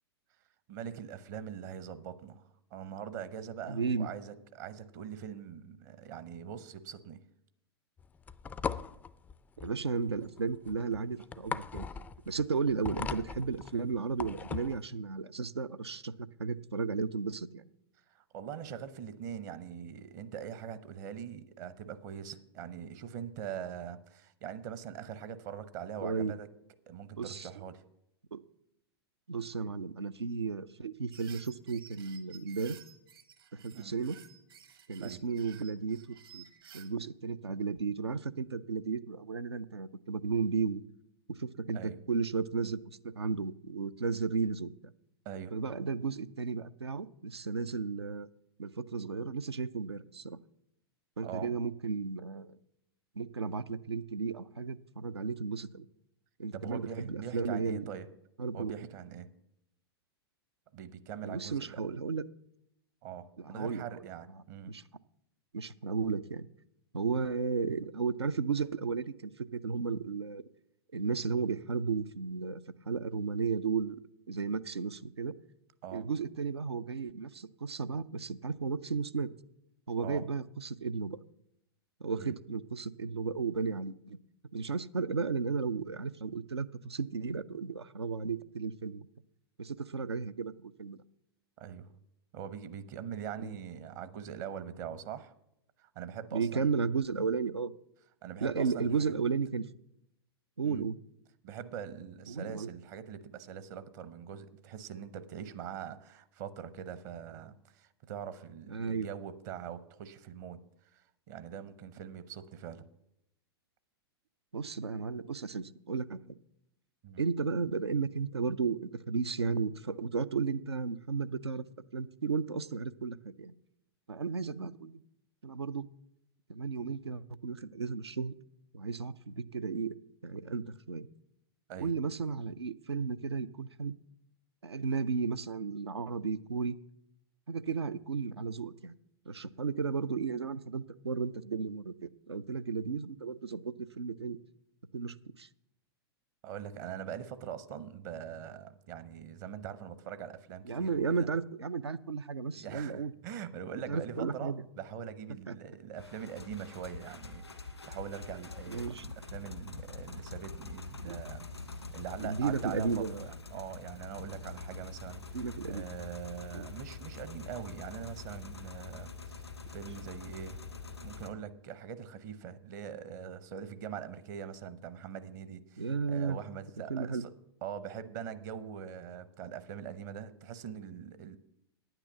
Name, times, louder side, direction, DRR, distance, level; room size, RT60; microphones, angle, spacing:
voice 1, 0.7-7.2 18.1-26.5 26.9-27.8 33.7-33.9 35.0-35.2 41.7-42.0 45.2-45.5 51.2-51.5 56.5-58.1 58.5-59.3 60.7-61.8 63.0-64.7 75.8-76.0 80.0-80.2 82.2-82.4 91.6-91.9 92.3-95.3 95.8-96.8 98.2-99.1 100.6-100.8 101.4-110.6 110.9-112.8 117.0-117.2 131.7-131.9 146.4-151.3 152.6-165.4 165.7-170.6 171.0-177.3 177.6-181.4, right 8 dB, 45° right, 14 dB, 0.8 m, -43 dB
voice 2, 3.7-4.1 9.6-11.9 12.3-16.1 16.4-17.6 26.0-26.3 27.2-27.5 28.3-28.4 29.3-32.8 33.6-34.2 34.9-36.0 36.3-36.4 36.7-40.8 41.3-44.7 45.5-48.3 48.6-50.4 51.2-52.6 53.2-55.9 56.4-57.9 58.4-58.7 61.2-62.2 63.4-64.0 64.7-64.8 65.5-66.5 66.9-70.4 70.9-72.6 72.9-74.0 74.3-75.3 75.9-79.3 79.9-81.2 82.0-84.2 84.5-89.1 89.6-91.0 93.4-93.6 96.3-97.7 98.4-99.7 100.6-101.0 102.3-102.7 108.7-109.1 114.5-116.2 117.2-121.6 121.9-123.5 124.1-125.0 125.4-125.9 126.5-128.3 128.7-129.9 130.2-131.1 131.8-133.9 134.6-136.8 137.5-138.9 139.3-144.4 144.9-145.5 150.6-153.1 153.9-154.7 155.5-155.6 158.7-159.0 161.0-161.2 162.2-163.3 165.3-165.8 166.5-166.7 175.8-176.4 176.9-177.3, right 5 dB, 85° right, 13 dB, 0.4 m, -34 dB
sound 1, 8.0-14.8, left 6 dB, 10° left, 0.3 m, -39 dB
sound 2, 31.1-36.9, right 10 dB, 65° right, 1.2 m, -54 dB
sound 3, 156.0-171.3, left 4 dB, 90° left, 1.5 m, -45 dB
9.9 x 9.0 x 5.9 m, 0.79 s
figure-of-eight pair, 100°, 13 cm